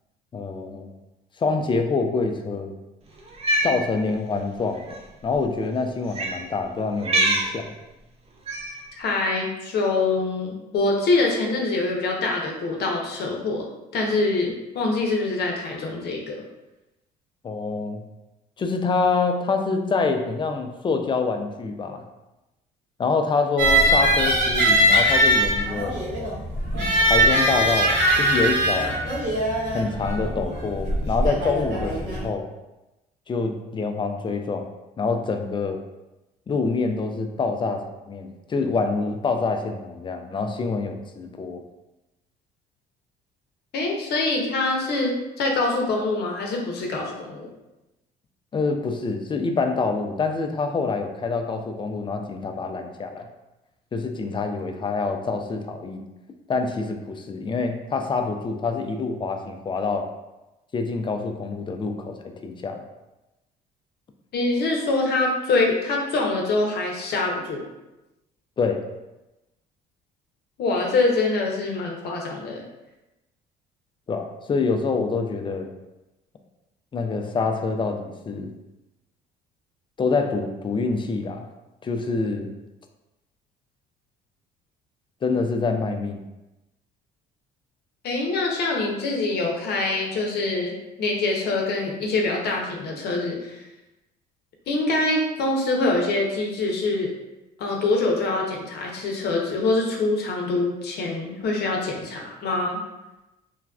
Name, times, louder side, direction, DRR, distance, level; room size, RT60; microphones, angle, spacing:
voice 1, 0.3-0.9 1.4-2.7 3.6-5.0 5.2-7.7 17.4-18.0 18.6-22.1 23.0-26.0 26.7-29.0 29.7-32.5 33.3-34.7 35.0-35.8 36.5-41.6 48.5-53.3 53.9-56.0 56.5-60.1 60.7-62.9 68.6-68.8 74.1-75.7 76.9-78.5 80.0-81.5 81.8-82.5 85.2-86.2, left 4 dB, 25° left, 5 dB, 0.4 m, -26 dB
Cat, 3.3-3.8 4.8-5.0 6.1-6.4 7.0-7.5 8.5-8.8, right 1 dB, 30° right, 0.5 m, -23 dB
voice 2, 9.0-13.7 13.9-16.4 43.7-47.5 64.3-67.7 70.6-72.6 88.0-90.7 91.0-93.6 94.7-97.1 97.6-102.8, left 3 dB, 60° left, 0 dB, 0.7 m, -24 dB
sound 1, 23.6-32.3, equal, 65° right, 1.3 m, -21 dB
3.1 x 2.3 x 2.2 m, 1.0 s
supercardioid pair, 70°, 19 cm